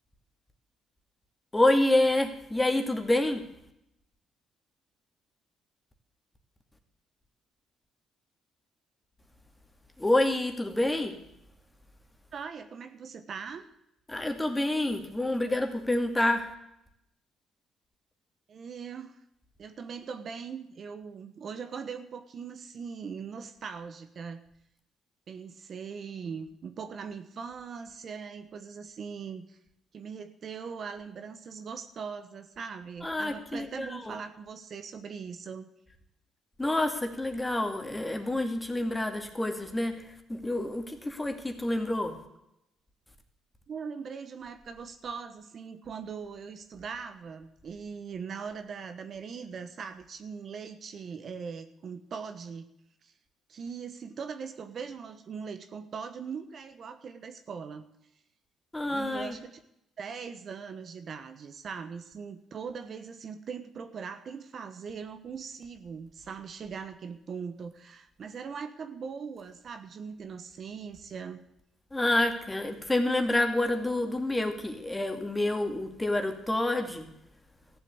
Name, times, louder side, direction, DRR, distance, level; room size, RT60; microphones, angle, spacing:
voice 1, 1.5-3.5 10.0-11.2 14.1-16.5 33.0-34.1 36.6-42.2 58.7-59.3 71.9-77.1, left 1 dB, 15° left, 5 dB, 2.4 m, -28 dB
voice 2, 12.3-13.7 18.5-19.2 19.6-24.4 25.3-29.6 29.9-35.7 43.7-52.7 53.0-53.1 53.5-57.8 58.8-59.6 60.0-71.4, right 6 dB, 55° right, 9 dB, 1.2 m, -40 dB
14.5 x 7.7 x 8.0 m, 0.81 s
cardioid pair, 85°, 0 cm